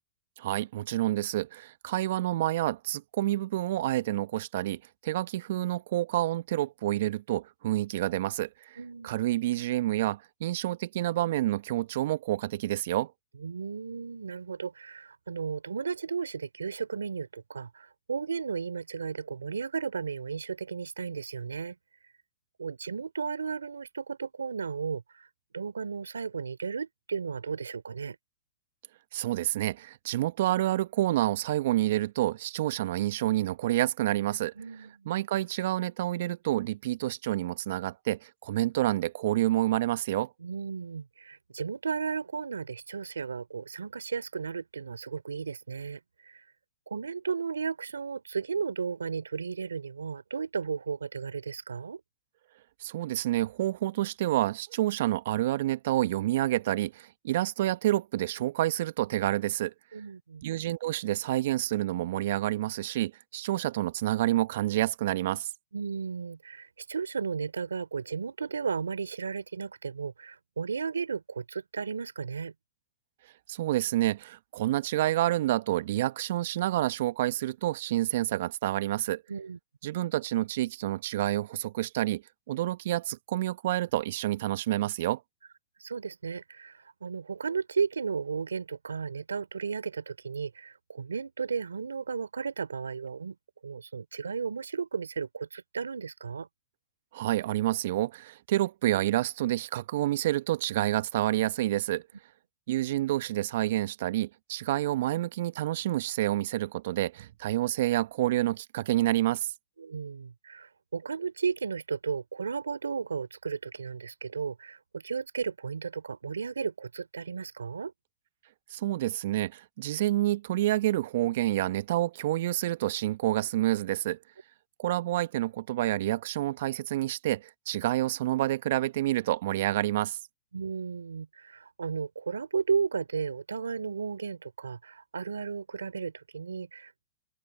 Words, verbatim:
はい、もちろんです。会話の間やツッコミ部分をあえて残したり、手書き風の効果音テロップを入れると雰囲気が出ます。軽い ビージーエム や印象的な場面の強調も効果的ですよ。うーん、なるほど。あの、友達同士で給食メニューとか、方言の言い間違いでこう盛り上がる場面を印象的にしたいんですよね。こう地元あるあるの一言コーナーを動画の最後に入れるっていうのはどうでしょうかね。そうですね。地元あるあるコーナーを最後に入れると視聴者の印象に残りやすくなります。うん、毎回違うネタを入れるとリピート視聴にもつながってコメント欄で交流も生まれますよ。うん、地元あるあるコーナーで視聴者がこう参加しやすくなるっていうのはすごくいいですね。コメントのリアクションを次の動画に取り入れるにはどういった方法が手軽ですか？そうですね。方法としては視聴者のあるあるネタを読み上げたり、イラストやテロップで紹介すると手軽です。うん、友人同士で再現するのも盛り上がりますし、視聴者とのつながりも感じやすくなります。うん、視聴者のネタがこう地元ではあまり知られていなくても盛り上げるコツってありますかね？そうですね。こんな違いがあるんだとリアクションしながら紹介すると新鮮さが伝わります。うん、自分たちの地域との違いを補足したり、驚きやツッコミを加えると一緒に楽しめますよ。そうですね。あの他の地域の方言とかネタを取り上げたときにコメントで反応が分かれた場合はおこのその違いを面白く見せるコツってあるんですか？はい、ありますよ。テロップやイラストで比較を見せると違いが伝わりやすいです。友人同士で再現したり、違いを前向きに楽しむ姿勢を見せることで、多様性や交流のきっかけになります。うん、他の地域の人とコラボ動画を作るときなんですけど、お気をつけるポイントとか盛り上げるコツってありますか？そうですね。事前に取り上げる方言やネタを共有すると進行がスムーズです。コラボ相手の言葉やリアクションを大切にして、違いをその場で比べてみると盛り上がります。うん、あのコラボ動画でお互いの方言とかあるあるを比べるときに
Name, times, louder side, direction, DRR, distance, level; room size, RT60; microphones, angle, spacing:
voice 1, 0.4-8.8 9.0-13.1 29.1-34.5 35.1-40.3 52.8-59.7 60.4-65.5 73.5-79.2 79.8-85.2 97.1-102.0 102.7-109.5 118.7-124.2 124.8-130.2, right 15 dB, 60° right, 1.1 m, -28 dB
voice 2, 8.8-9.3 13.4-22.1 22.6-28.2 34.6-35.1 40.4-46.5 46.9-52.0 59.9-60.4 65.7-72.5 79.3-79.6 85.8-93.4 93.6-96.5 109.8-117.9 130.5-137.0, right 5 dB, 80° right, 3.0 m, -34 dB
open air
hypercardioid pair, 110°, 0 cm